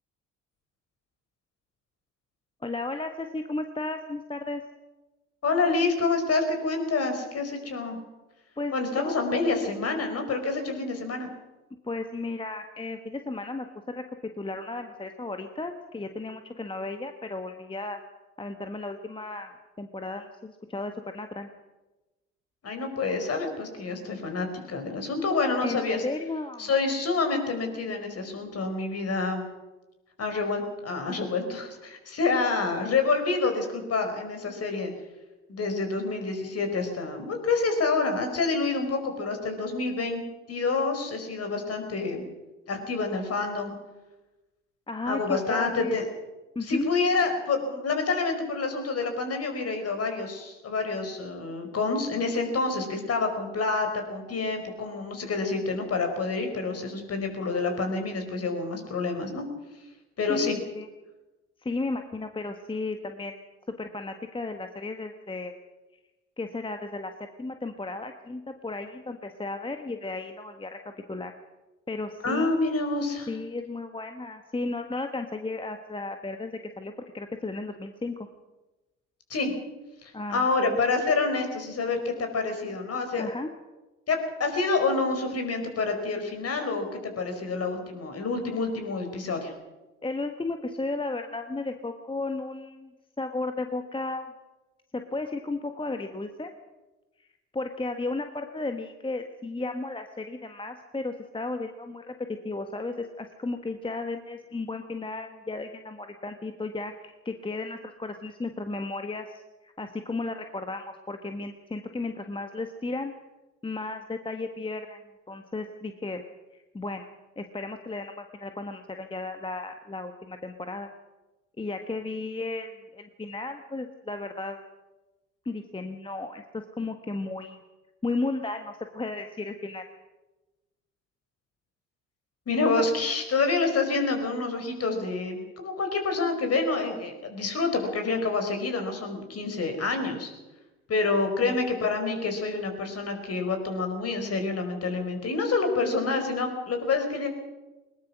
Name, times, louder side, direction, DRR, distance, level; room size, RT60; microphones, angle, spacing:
voice 1, 2.6-4.6 8.6-9.2 11.8-18.0 18.4-21.5 25.6-26.7 44.9-46.0 46.5-46.9 60.3-60.9 61.6-63.4 63.8-65.5 66.4-67.1 67.4-70.8 71.1-71.3 71.9-72.5 73.3-78.2 80.1-80.8 83.2-83.5 90.0-94.3 94.9-96.5 97.2-97.3 97.5-102.1 102.4-113.1 113.6-115.0 115.3-116.2 116.7-117.1 117.4-120.9 121.6-124.6 125.4-127.6 128.0-129.9 141.4-141.6, left 3 dB, 15° left, 6 dB, 1.5 m, -34 dB
voice 2, 5.4-8.0 8.7-11.3 22.6-26.0 26.6-29.4 30.2-34.9 35.5-40.2 40.5-42.2 42.7-43.7 45.0-46.0 46.6-59.5 60.2-60.6 72.2-73.3 79.3-79.5 80.0-83.3 84.1-86.9 87.2-89.5 132.5-140.3 140.9-147.3, left 3 dB, 40° left, 6 dB, 5.0 m, -27 dB
20.5 x 20.0 x 6.2 m, 1.1 s
hypercardioid pair, 60°, 37 cm